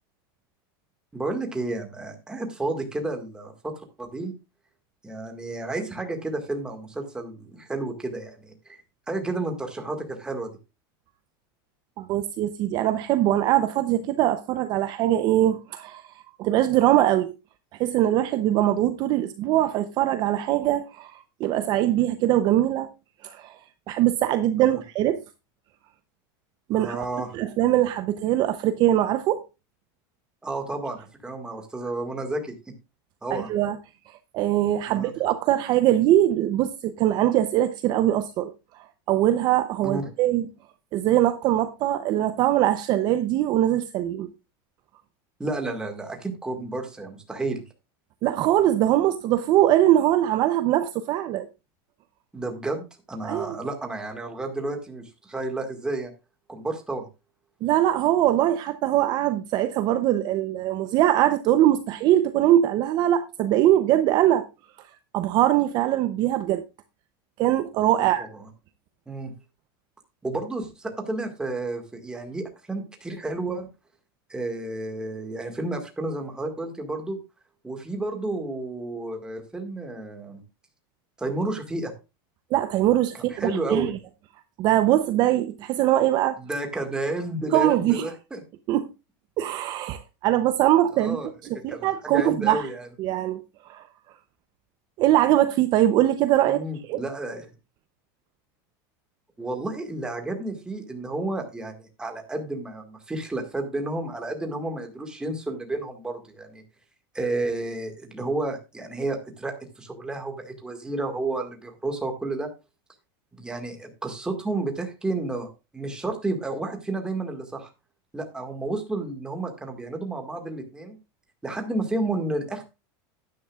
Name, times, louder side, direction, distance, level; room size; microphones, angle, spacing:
voice 1, 1.1-3.7 4.0-4.3 5.0-8.8 9.1-10.5 24.7-24.8 26.7-27.3 30.4-32.6 33.2-33.5 34.9-35.1 39.8-40.1 45.4-47.6 52.3-56.1 56.5-57.1 68.0-68.3 69.1-69.3 70.2-73.7 74.3-77.2 77.6-80.4 81.2-81.9 83.1-83.9 86.4-88.4 90.9-92.9 96.4-97.5 99.4-106.6 107.1-112.5 113.3-115.5 115.7-117.7 118.1-121.0 121.4-122.6, right 2 dB, 5° right, 1.8 m, -31 dB
voice 2, 12.0-16.1 16.4-17.3 17.8-22.9 23.2-23.5 23.9-25.2 26.7-27.0 27.3-29.4 33.3-33.8 34.3-38.5 39.1-40.5 40.9-44.3 48.2-51.5 53.2-53.6 57.6-64.5 65.1-66.6 67.4-68.2 82.5-83.9 84.6-86.4 87.5-88.1 88.7-88.9 89.4-91.2 91.6-92.7 93.0-93.8 95.0-96.6 96.9-97.0, right 13 dB, 35° right, 0.7 m, -22 dB
12.5 x 10.5 x 2.4 m
supercardioid pair, 160°, 12 cm